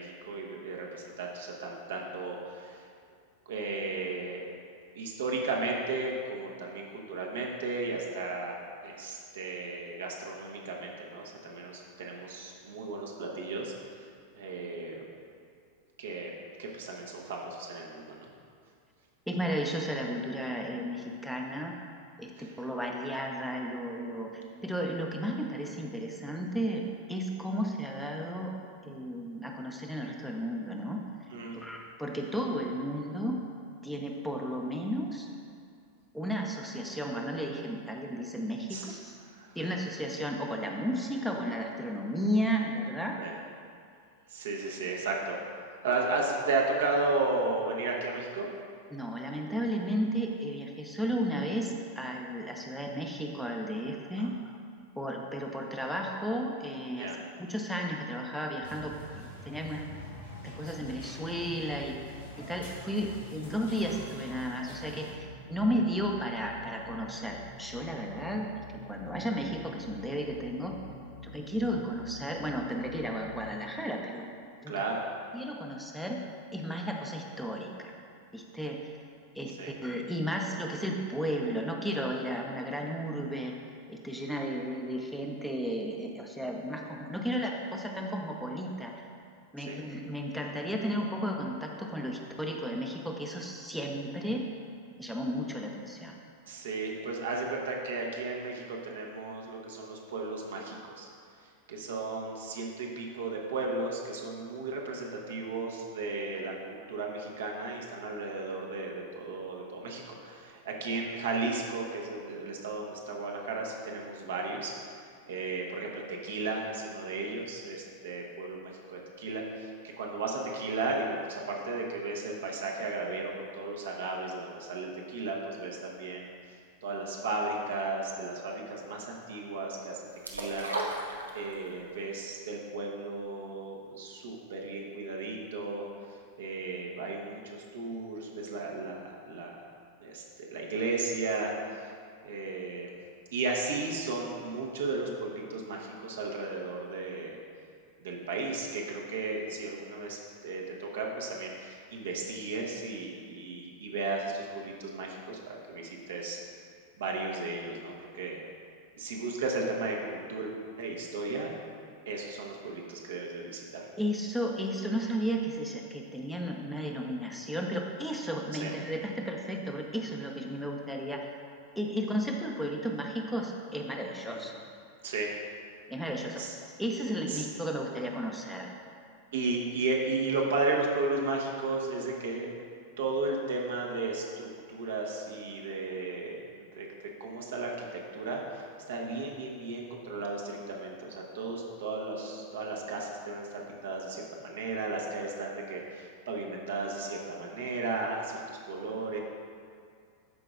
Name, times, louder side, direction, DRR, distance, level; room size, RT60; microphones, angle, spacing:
voice 1, 0.0-2.9 3.5-4.5 4.9-8.6 8.8-14.1 14.3-15.0 16.0-16.3 16.6-18.3 22.4-22.7 31.3-31.6 38.7-38.9 39.3-39.5 43.2-43.3 44.3-45.4 45.8-48.5 54.2-54.3 57.0-57.2 74.7-75.0 79.5-79.7 89.6-89.8 96.5-101.1 101.7-114.7 115.3-126.3 126.8-130.0 130.3-130.7 131.3-139.6 140.0-141.5 142.2-142.9 143.3-147.4 148.0-156.4 157.0-158.4 159.0-161.5 162.1-163.9 168.6-168.7 174.3-174.5 175.0-175.3 176.4-176.5 177.3-177.5 179.3-182.5 183.0-186.9 187.2-199.2, right 3 dB, 60° right, -1 dB, 1.0 m, -34 dB
voice 2, 19.3-21.8 22.2-28.5 28.8-31.0 31.5-33.4 33.8-35.3 36.1-39.2 39.6-43.2 48.9-54.3 55.0-57.1 57.5-59.8 60.4-61.9 62.4-68.5 68.9-70.8 71.2-74.2 74.6-74.7 75.3-76.2 76.5-77.9 78.3-78.8 79.3-79.5 79.8-83.5 83.9-88.9 89.5-94.4 95.0-96.1 164.0-171.3 171.8-174.6 175.9-178.7, equal, ahead, 0 dB, 0.7 m, -34 dB
sound 1, 58.6-65.1, equal, 90° left, 1.6 m, -47 dB
sound 2, 59.9-73.5, left 2 dB, 70° left, 0.8 m, -47 dB
sound 3, 130.2-131.8 132.1-132.2, right 2 dB, 80° right, 0.7 m, -34 dB
13.5 x 4.9 x 2.4 m, 2.2 s
figure-of-eight pair, 90°, 0 cm